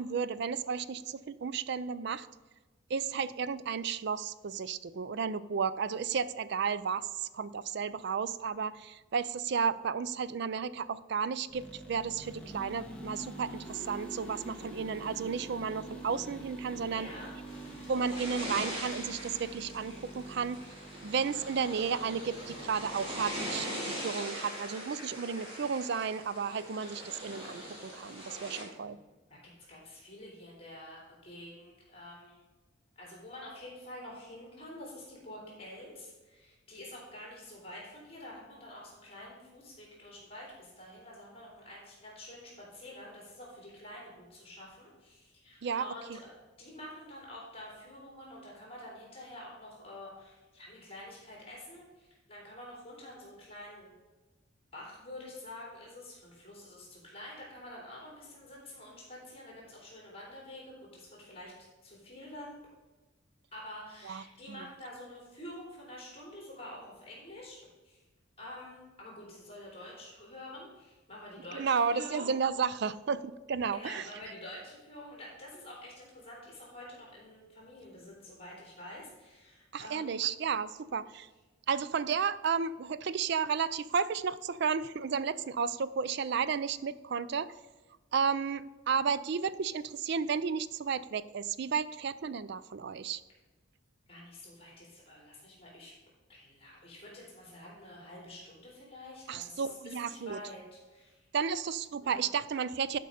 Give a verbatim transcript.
würde, wenn es euch nicht zu viel Umstände macht, ist halt irgendein Schloss besichtigen oder eine Burg. Also ist jetzt egal was, kommt auf selbe raus, aber weil es das ja bei uns halt in Amerika auch gar nicht gibt, wäre das für die Kleine mal super interessant, sowas mal von innen. Also nicht, wo man nur von außen hin kann, sondern wo man innen rein kann und sich das wirklich angucken kann, wenn es in der Nähe eine gibt, die gerade Auffahrtenführungen hat. Also es muss nicht unbedingt eine Führung sein, aber halt, wo man sich das innen angucken kann. Das wäre schon toll. Da gibt es ganz viele hier in der Gegend. Also wo man auf jeden Fall noch hin kann, das ist die Burg Els. Die ist auch gar nicht so weit von hier. Da hat man dann auch so einen kleinen Fußweg durch den Wald bis dahin. Also hat man auch eigentlich einen ganz schönen Spaziergang. Das ist auch für die Kleine gut zu schaffen. Ja, okay. Und äh, die machen dann auch da Führungen und da kann man dann hinterher auch noch äh, ja, eine Kleinigkeit essen. Und dann kann man noch runter in so einen kleinen Bach, würde ich sagen, ist es. Für einen Fluss ist es zu klein. Da kann man dann auch noch ein bisschen sitzen und spazieren. Da gibt es auch schöne Wanderwege. Gut, das wird vielleicht zu viel dann. Aber ja. Die machen da so eine Führung von einer Stunde, sogar auch auf Englisch. Ähm, aber gut, sie soll ja Deutsch hören. Machen wir die deutsche Genau, das ist der Sinn der Sache. Genau. Ja, machen wir die deutsche Führung. Das ist auch echt interessant. Die ist auch heute noch in Familienbesitz, soweit ich weiß. Ach, ehrlich? Ähm, ja, super. Also von der ähm, kriege ich ja relativ häufig noch zu hören von unserem letzten Ausflug, wo ich ja leider nicht mit konnte. Ähm, aber die wird mich interessieren, wenn die nicht zu weit weg ist. Wie weit fährt man denn da von euch? Gar nicht so weit jetzt, äh, lass mich mal, ich glaube, ich würde jetzt mal sagen, eine halbe Stunde vielleicht. Ach so, ja gut. Weit. Dann ist das super. Ich dachte, man fährt hier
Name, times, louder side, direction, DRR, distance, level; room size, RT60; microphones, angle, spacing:
voice 1, 0.0-2.3 2.9-17.1 17.9-20.6 21.0-29.0 45.6-45.9 64.0-64.7 71.5-74.1 79.7-81.3 81.7-87.5 88.1-93.2 99.3-100.4 101.3-103.0, right 6 dB, 55° right, 16 dB, 0.4 m, -33 dB
sound 1, 11.5-23.7, right 1 dB, 5° left, 1.4 m, -46 dB
voice 2, 16.9-17.3 28.9-29.0 29.3-29.4 29.7-32.4 32.9-46.3 46.6-53.9 54.7-61.5 61.8-62.6 63.5-67.6 67.8-68.0 68.4-72.3 73.7-80.2 80.7-81.0 94.1-95.9 96.3-101.3 102.0-102.2, left 1 dB, 30° left, -4 dB, 3.1 m, -48 dB
sound 2, 17.5-28.6, equal, 25° right, 2.4 m, -41 dB
11.0 x 5.3 x 4.9 m, 1.2 s
head